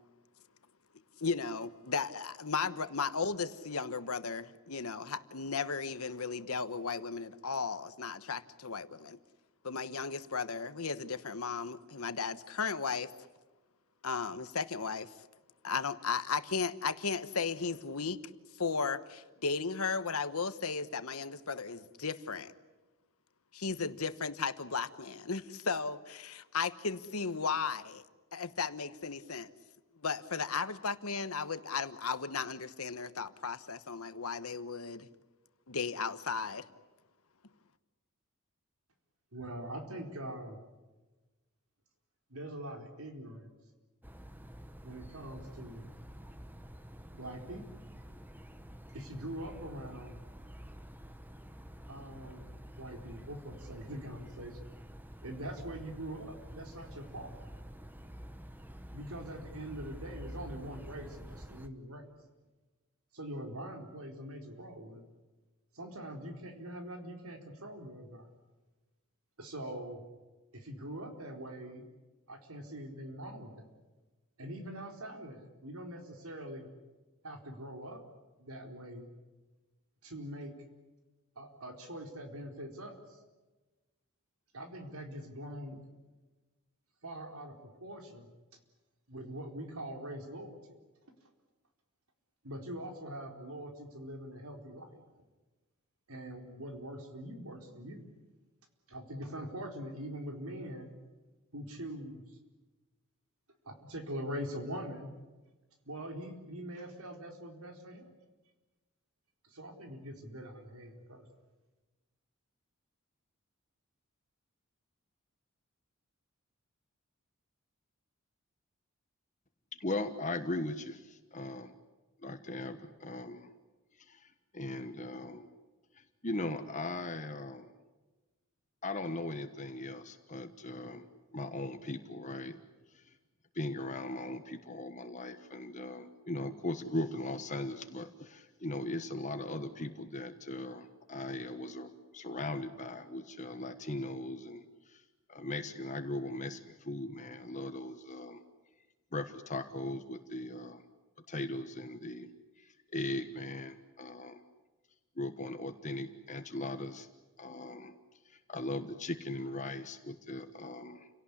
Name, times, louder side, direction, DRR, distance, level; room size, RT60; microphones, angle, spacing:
voice 1, 1.2-9.2 9.6-13.1 14.0-15.1 15.6-18.2 18.5-22.5 23.5-28.0 28.3-29.5 30.0-35.1 35.7-36.7, left 5 dB, 80° left, 13 dB, 1.2 m, -35 dB
voice 2, 39.3-40.6 42.3-43.5 44.8-45.9 47.1-47.6 48.9-50.2 51.9-52.5 52.7-54.6 55.2-57.4 58.9-62.1 63.1-65.0 65.7-68.3 69.4-70.0 70.5-71.8 72.3-73.7 74.4-76.7 77.2-78.0 78.4-79.1 80.0-80.5 81.4-83.2 84.5-85.8 87.0-88.3 89.1-90.6 92.4-95.0 96.1-98.0 98.9-100.9 101.5-102.4 103.6-105.1 105.9-108.1 109.4-111.3, right 1 dB, 75° right, 4 dB, 4.3 m, -43 dB
sound 1, 44.0-61.7, equal, 10° right, 1.1 m, -49 dB
voice 3, 119.8-121.7 122.2-123.5 124.0-125.5 125.9-127.7 128.8-131.1 131.3-132.6 132.9-133.2 133.5-145.0 145.3-148.4 149.1-150.8 151.3-152.3 152.6-154.4 155.1-157.1 157.4-157.9 158.2-161.1, left 2 dB, 35° left, 8 dB, 1.3 m, -39 dB
29.5 x 18.0 x 10.0 m, 1.2 s
head